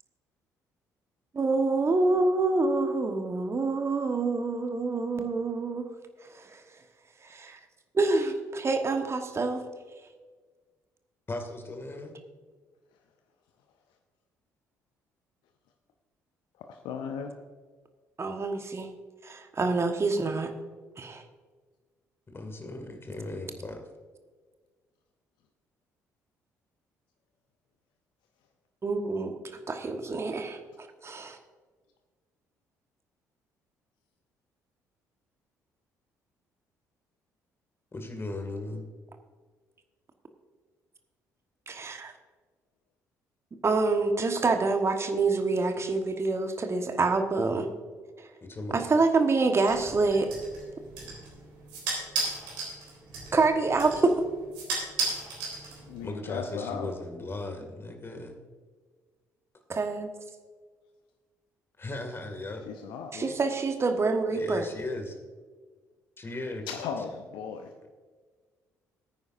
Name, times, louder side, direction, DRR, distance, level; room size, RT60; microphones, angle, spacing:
voice 1, 1.3-5.9 7.3-7.6 7.9-9.6 18.2-18.9 19.2-20.5 21.0-21.2 28.8-29.3 29.8-30.6 31.0-31.4 41.7-42.1 43.6-47.7 48.7-50.3 53.3-54.1 59.7-60.1 63.1-64.7, right 3 dB, 30° right, 6 dB, 1.4 m, -26 dB
voice 2, 11.3-12.2 22.3-23.8 37.9-38.8 48.4-48.8 56.0-58.4 61.8-62.6 64.3-65.2 66.2-66.7 67.0-67.1, left 2 dB, 25° left, 5 dB, 2.3 m, -37 dB
voice 3, 16.7-17.3 55.9-56.9 62.7-63.3 66.7-67.6, left 6 dB, 60° left, 5 dB, 0.8 m, -36 dB
sound 1, 49.7-56.1, right 3 dB, 65° right, 3.7 m, -36 dB
18.0 x 9.5 x 2.6 m, 1.5 s
figure-of-eight pair, 45°, 9 cm